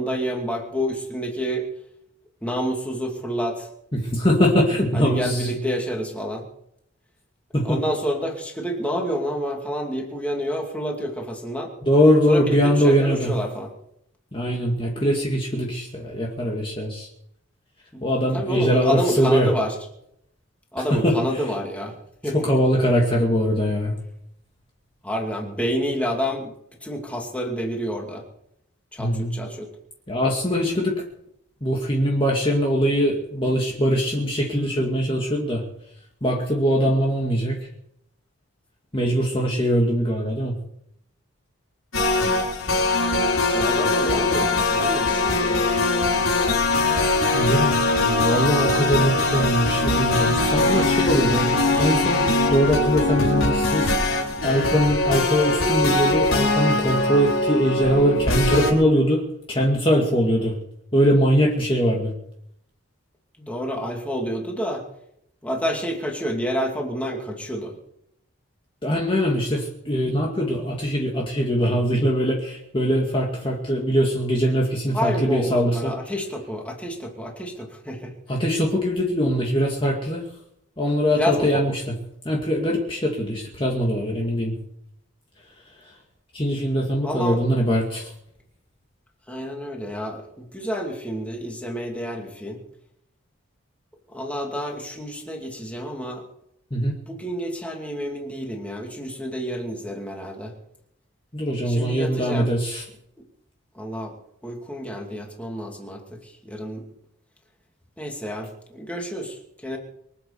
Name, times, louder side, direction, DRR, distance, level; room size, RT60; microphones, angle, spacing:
voice 1, 0.0-1.7 2.4-3.7 4.9-6.5 7.6-11.7 12.3-13.7 17.9-18.0 18.3-19.7 20.7-21.9 22.2-22.5 25.0-26.5 26.8-28.2 28.9-29.7 43.5-45.6 63.4-64.8 65.4-67.8 74.9-78.1 81.1-81.8 87.0-87.4 89.3-92.6 94.1-96.2 97.1-100.5 101.6-102.5 103.7-104.1 104.4-106.8 108.0-109.8, equal, 5° left, 1 dB, 2.6 m, -29 dB
voice 2, 3.9-5.5 7.5-7.8 11.8-13.3 14.3-17.1 18.0-19.5 20.9-21.2 22.3-24.0 29.0-29.4 30.1-31.0 31.6-35.6 36.2-37.6 38.9-40.5 47.3-47.8 48.0-51.5 51.8-53.9 54.4-59.2 59.5-60.6 60.9-62.1 68.8-75.9 78.3-80.2 80.8-81.9 82.2-84.6 86.3-88.1 96.7-96.9 101.3-102.8, equal, 25° left, -1 dB, 2.1 m, -22 dB
sound 1, 41.9-58.7, left 2 dB, 80° left, 4.1 m, -21 dB
24.0 x 8.4 x 7.0 m, 0.76 s
head